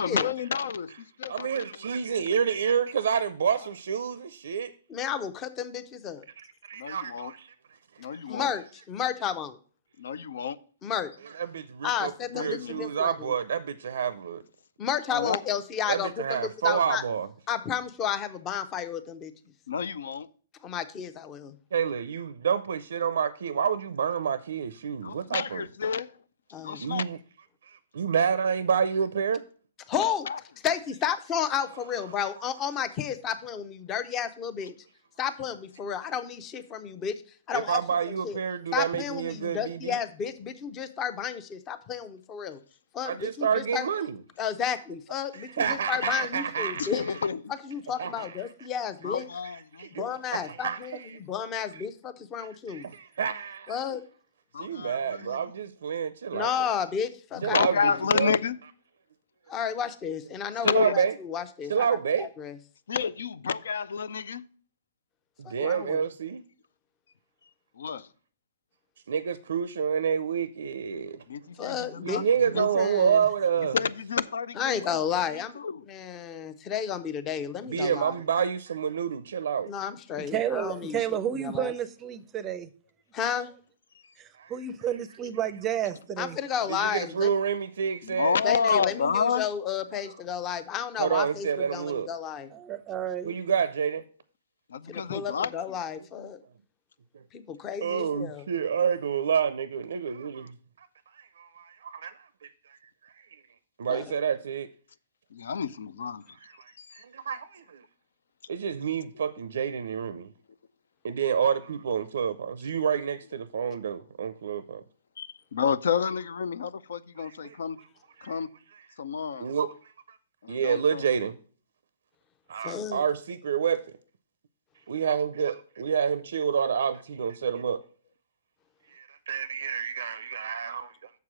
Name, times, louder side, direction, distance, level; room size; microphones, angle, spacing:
voice 1, 0.0-1.9 2.3-2.4 6.8-7.3 8.0-8.5 10.0-10.6 12.3-12.8 15.1-15.4 19.7-20.3 25.0-26.2 26.6-27.1 30.3-30.4 46.7-47.5 49.0-49.9 54.5-55.5 57.3-58.6 60.6-60.9 62.9-64.4 67.8-68.1 71.3-72.7 73.7-75.9 88.0-89.4 94.7-95.5 105.3-106.2 106.8-107.0 115.2-117.8 118.2-118.5 119.0-119.5 120.4-121.1, left 6 dB, 80° left, 0.4 m, -30 dB
voice 2, 1.3-4.7 6.4-7.5 7.9-8.1 11.3-14.4 15.9-17.3 21.7-25.7 26.8-27.2 27.6-29.4 32.4-32.5 37.5-40.0 43.0-44.2 45.3-46.9 48.0-48.4 49.8-51.2 51.7-51.8 52.4-53.8 54.6-56.7 57.4-57.8 58.1-58.3 60.6-61.1 61.7-62.3 65.4-66.4 69.1-71.2 72.0-73.8 77.7-79.7 84.4-84.6 86.7-88.3 91.0-92.1 93.2-94.0 96.2-96.3 97.8-100.5 100.8-100.9 101.1-102.8 103.0-103.4 103.8-104.7 106.6-107.8 108.5-110.3 111.0-114.8 117.2-117.6 118.2-118.4 119.4-119.7 120.1-120.2 120.5-121.3 122.5-123.8 124.9-127.8 128.9-131.1, right 7 dB, 75° right, 0.4 m, -28 dB
voice 3, 4.9-6.2 8.3-9.6 10.8-11.1 11.8-13.3 14.8-17.0 17.5-19.3 20.6-21.5 26.5-26.8 29.9-30.3 30.6-34.7 35.2-37.1 37.5-37.8 38.1-38.4 38.7-42.6 42.9-43.9 44.4-47.0 47.7-49.3 50.0-52.9 53.7-54.0 56.3-57.9 59.5-61.9 62.2-62.6 65.4-66.0 71.6-72.2 72.7-73.2 74.6-75.6 75.9-78.1 79.7-81.0 81.3-81.7 83.1-83.5 86.2-87.3 88.4-92.5 94.9-96.4 97.3-98.4 103.9-104.0 122.6-123.0, left 8 dB, 25° left, 0.6 m, -32 dB
voice 4, 80.2-82.7 84.2-86.4 92.5-93.4, right 9 dB, 25° right, 0.5 m, -31 dB
6.7 x 4.7 x 6.1 m
hypercardioid pair, 140°, 0 cm